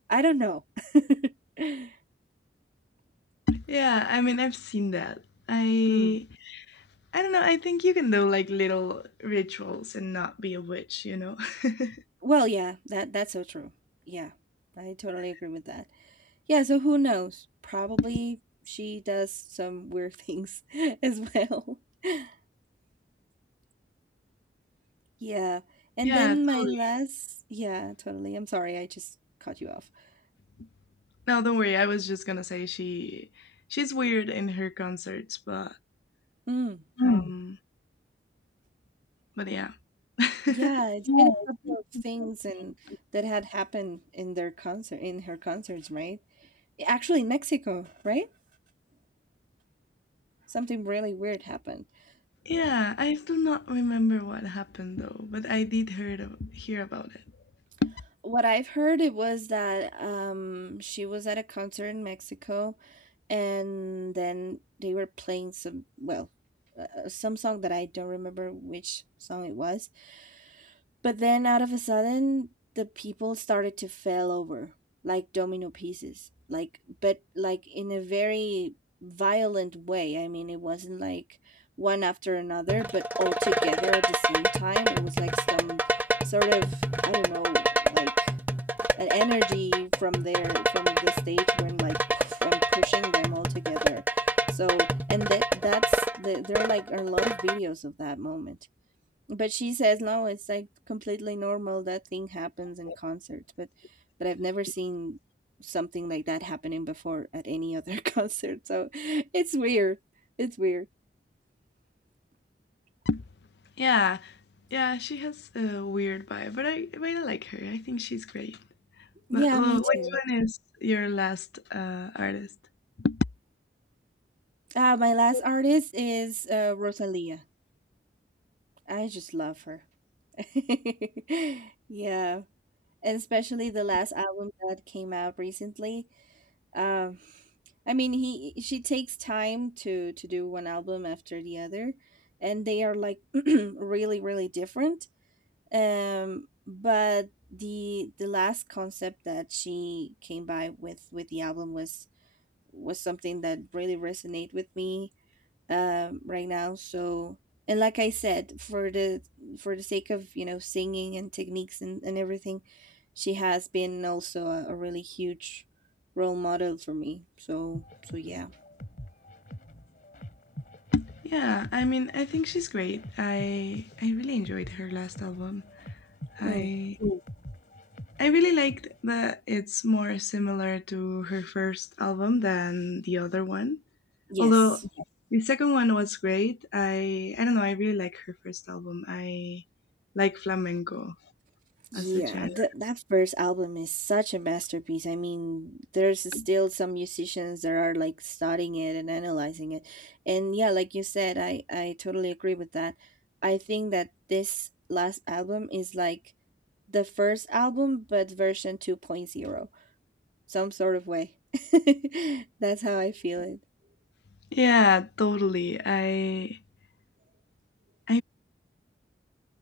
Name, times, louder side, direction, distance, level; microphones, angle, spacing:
voice 1, 0.0-2.0 5.9-6.2 12.2-13.7 14.1-14.3 14.8-15.8 16.5-18.4 18.7-21.8 22.0-22.3 25.2-25.6 26.0-27.1 27.5-29.0 29.4-29.8 36.5-36.8 40.5-42.7 43.1-46.2 46.8-48.3 50.5-51.8 58.2-63.0 63.3-66.3 66.8-69.0 69.3-70.7 71.0-72.5 72.8-74.7 75.0-76.7 77.0-78.7 79.0-81.2 81.8-88.4 89.0-94.2 94.5-98.6 99.3-103.7 104.2-105.2 105.6-110.0 110.4-110.9 119.3-120.2 124.7-127.4 128.9-129.8 130.4-132.5 133.0-136.1 136.7-137.2 137.9-142.0 142.4-145.0 145.7-152.0 152.7-155.1 155.7-157.4 157.7-162.9 163.2-165.6 166.2-167.9 168.1-168.5 176.4-176.7 184.3-184.5 191.9-202.9 203.4-206.2 206.9-209.7 210.5-213.6, right 2 dB, 45° right, 2.4 m, -29 dB
voice 2, 3.5-5.2 5.5-6.6 7.1-12.0 18.0-18.1 26.0-26.8 31.3-33.3 33.7-35.8 37.0-37.6 39.4-39.7 40.2-40.7 41.1-41.8 42.9-43.0 52.5-57.2 57.8-57.9 102.9-103.0 113.1-113.2 113.8-114.3 114.7-118.6 119.3-122.5 123.0-123.2 170.9-175.6 176.4-177.2 178.2-183.8 184.4-184.8 185.3-189.6 190.2-191.1 191.9-192.6 196.3-196.4 214.5-216.6 218.1-218.2, left 4 dB, 75° left, 0.6 m, -27 dB
sound 1, 82.7-97.6, right 1 dB, 10° right, 0.6 m, -27 dB
sound 2, 167.7-179.0, equal, 45° left, 4.3 m, -46 dB
head